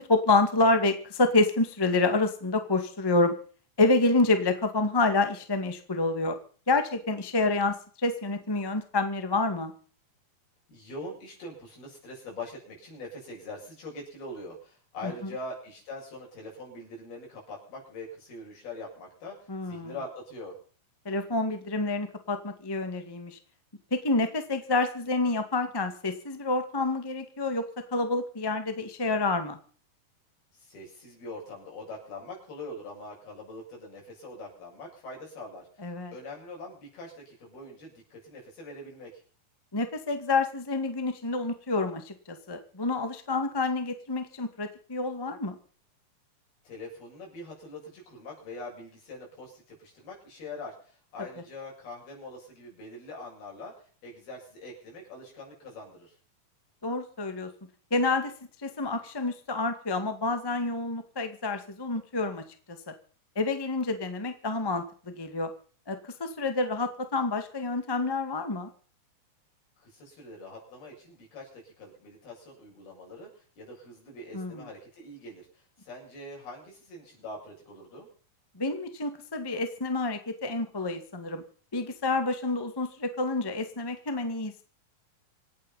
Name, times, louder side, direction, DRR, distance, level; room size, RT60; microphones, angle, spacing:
voice 1, 0.0-3.3 3.8-6.4 6.7-7.7 8.0-9.7 15.0-15.3 19.5-19.9 21.0-23.4 23.9-27.6 27.9-29.6 35.8-36.1 39.7-45.6 56.8-57.5 57.9-58.3 58.6-62.9 63.3-65.5 65.9-68.7 74.3-74.7 78.5-81.4 81.7-84.6, left 3 dB, 20° left, 8 dB, 0.6 m, -28 dB
voice 2, 10.7-20.6 30.5-35.7 36.1-39.2 46.6-53.7 54.0-56.1 69.8-78.1, left 2 dB, 80° left, -2 dB, 9.2 m, -43 dB
26.5 x 9.3 x 5.6 m, 0.43 s
omnidirectional pair, 4.3 m